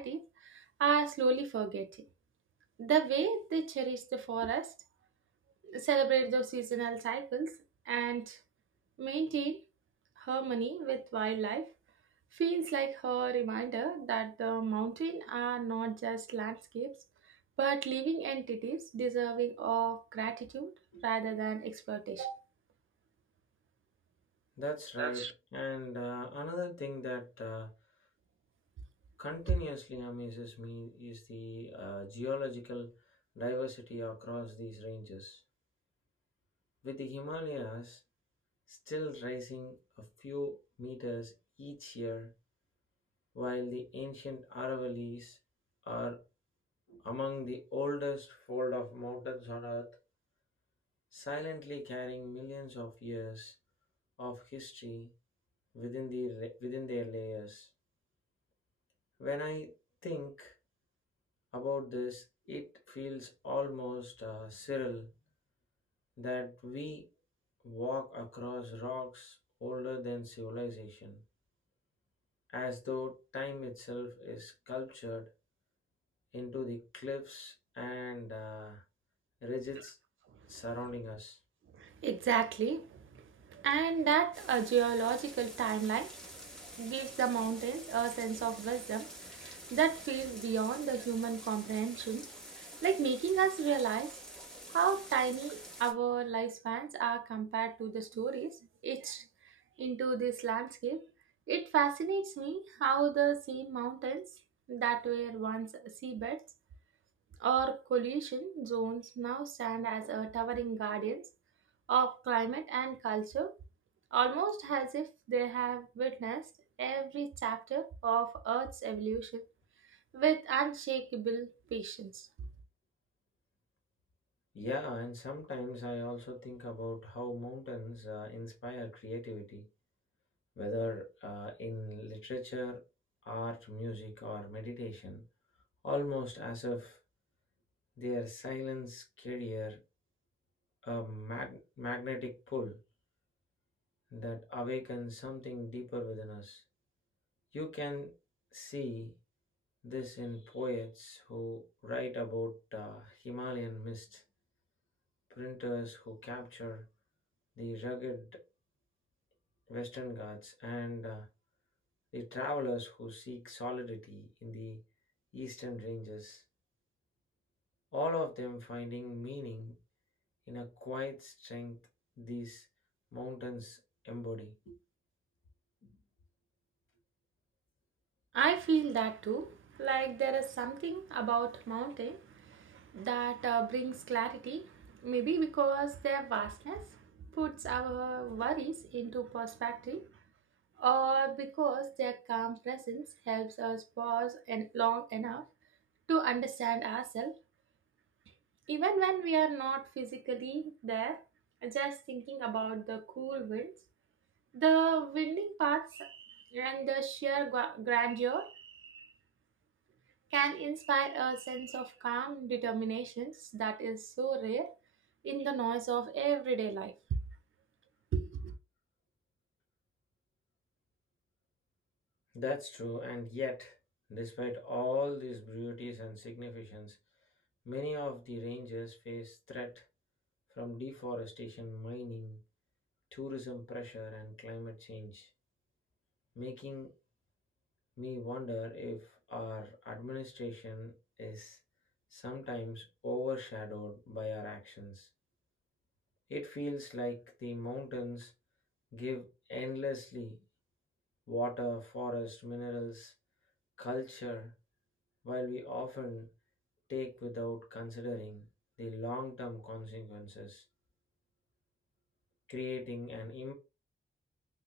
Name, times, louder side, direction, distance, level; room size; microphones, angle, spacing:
voice 1, 0.0-1.9 2.8-4.7 5.6-7.5 7.9-8.4 9.0-9.6 10.2-11.7 12.3-16.9 17.6-20.7 21.0-22.4 25.0-25.3 81.8-86.1 86.8-92.3 92.6-94.1 94.7-99.2 99.8-101.0 101.5-104.3 104.7-106.4 107.4-111.2 111.9-113.5 114.1-116.5 116.8-119.4 120.1-122.3 178.3-187.0 187.3-190.1 190.8-195.4 196.1-197.3 198.7-201.2 201.6-203.7 204.5-209.1 210.3-214.7 215.2-216.9 218.1-218.5, right 7 dB, 70° right, 0.5 m, -33 dB
voice 2, 24.6-27.7 29.2-32.9 33.3-35.4 36.8-38.0 38.7-42.3 43.3-45.4 45.9-46.2 46.9-49.9 51.1-53.5 54.2-55.1 55.7-57.7 59.2-59.7 60.0-60.5 61.5-65.1 66.2-67.1 67.6-71.2 72.5-75.3 76.3-78.8 79.4-80.0 80.5-81.4 124.5-129.7 130.6-132.8 133.2-135.2 135.8-137.0 138.0-139.8 140.8-142.8 144.1-146.6 147.5-148.1 148.5-149.1 149.8-154.2 155.4-156.8 157.6-158.3 159.7-161.3 162.1-164.8 165.3-166.4 167.9-169.7 170.5-171.8 172.2-172.7 173.1-173.8 174.0-174.8 222.3-223.7 224.1-227.0 227.6-229.8 230.5-232.4 233.1-235.3 236.3-236.9 238.0-241.6 242.1-245.1 246.3-248.3 248.9-250.4 251.3-253.1 253.8-254.5 255.2-256.3 256.9-258.5 258.8-260.6 262.5-263.5, left 2 dB, 70° left, 1.2 m, -40 dB
sound 1, 84.3-95.9, equal, 5° left, 1.2 m, -49 dB
3.4 x 2.9 x 2.3 m
wide cardioid pair, 125°, 21 cm